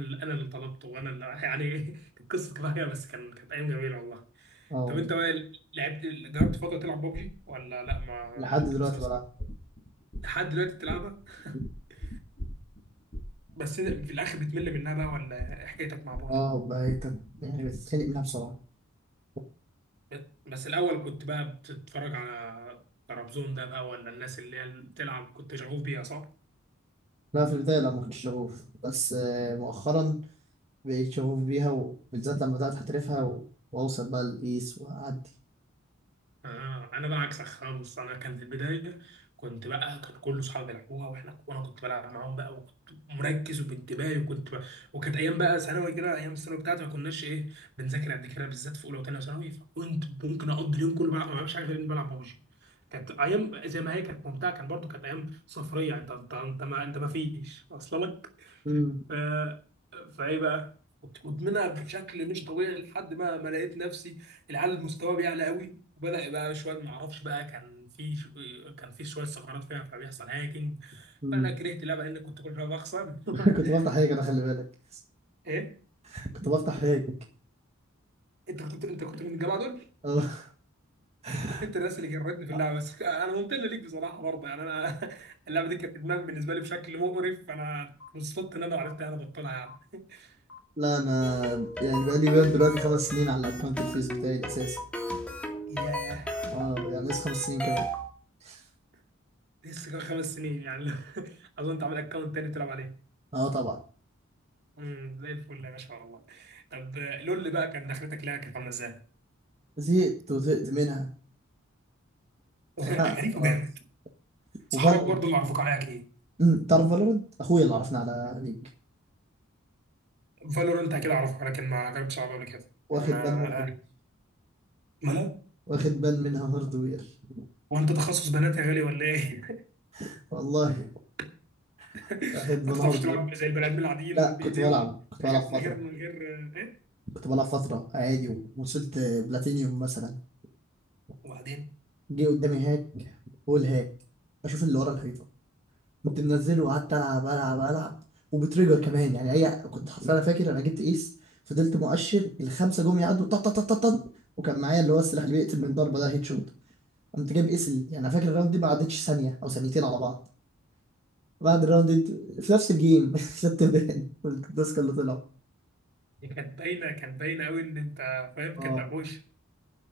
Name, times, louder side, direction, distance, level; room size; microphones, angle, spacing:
voice 1, 0.0-5.5 5.7-9.1 10.2-11.6 11.9-12.1 13.6-16.5 20.1-22.8 23.1-26.2 36.4-52.4 52.6-58.6 59.1-59.6 59.9-60.7 61.0-73.5 75.4-75.8 78.5-79.9 81.6-90.3 95.7-96.3 99.6-103.0 104.8-109.0 112.8-113.7 114.7-116.1 120.4-122.6 122.9-123.7 125.0-125.4 127.7-129.6 131.9-134.8 135.2-136.7 141.2-141.7 166.2-169.2, right 2 dB, 55° right, 2.5 m, -33 dB
voice 2, 4.7-5.1 8.4-9.2 16.3-18.5 27.3-30.2 30.8-33.4 33.7-35.2 58.7-59.0 71.2-71.5 73.4-74.6 76.1-77.2 80.0-80.5 81.2-81.6 90.8-94.8 96.5-97.9 98.4-98.6 103.3-103.8 109.8-111.1 112.8-113.5 114.7-115.0 116.4-118.6 122.9-123.6 125.7-127.4 130.0-130.9 131.8-133.2 134.1-135.8 137.2-140.2 142.1-143.0 143.5-143.9 144.4-145.2 146.0-148.0 148.3-151.1 151.5-154.0 154.4-156.5 157.1-160.2 161.4-165.2 168.6-168.9, right 1 dB, 30° right, 1.7 m, -27 dB
sound 1, 6.4-7.2 7.5-9.9 10.1-17.8 18.0-18.5, equal, 45° left, 3.9 m, -35 dB
sound 2, 88.0-88.1 88.8-88.9 89.7-89.8 90.5-90.6 91.2-93.4, left 5 dB, 75° left, 4.3 m, -53 dB
sound 3, 91.2-98.1, equal, 5° left, 3.3 m, -35 dB
12.0 x 9.4 x 6.4 m
head